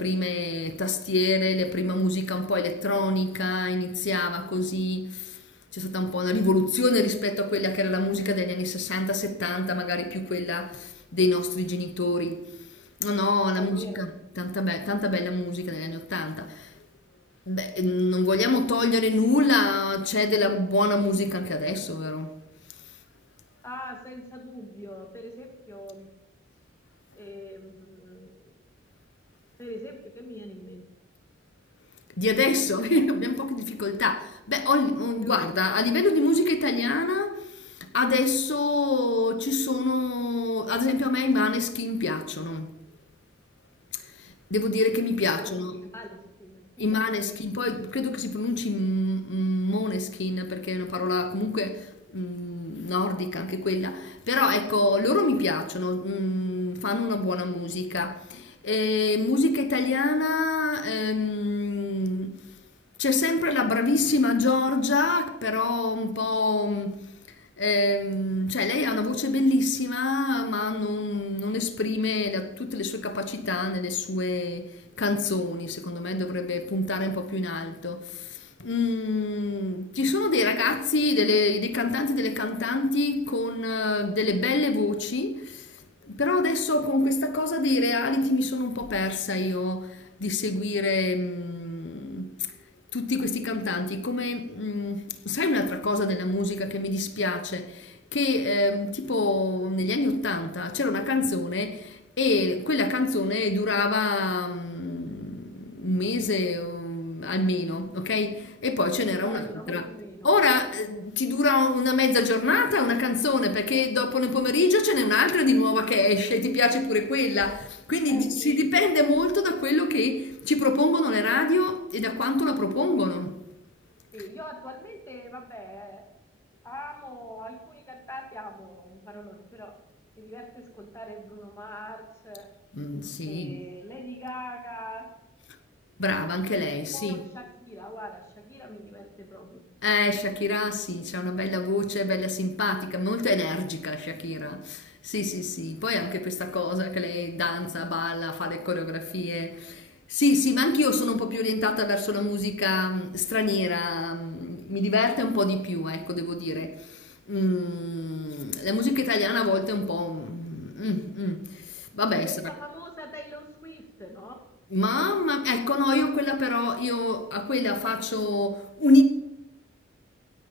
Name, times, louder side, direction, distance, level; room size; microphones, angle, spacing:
voice 1, 0.0-5.4 5.7-12.4 13.0-14.1 14.4-16.7 17.5-22.4 32.2-42.7 43.9-45.7 46.8-62.4 63.0-67.0 67.6-74.7 75.0-85.7 86.0-92.3 92.9-109.9 110.2-123.4 132.7-133.6 136.0-137.2 139.8-162.3 164.7-169.0, left 2 dB, 80° left, 1.1 m, -26 dB
voice 2, 13.5-14.0 23.6-26.1 27.1-28.5 29.6-30.8 32.4-32.7 33.9-34.2 35.1-35.4 45.3-47.4 109.2-110.3 118.1-118.7 124.1-126.1 126.6-129.8 130.2-132.5 133.2-135.1 136.8-139.6 162.0-164.4, equal, 15° left, 2.4 m, -42 dB
16.5 x 10.5 x 5.3 m
head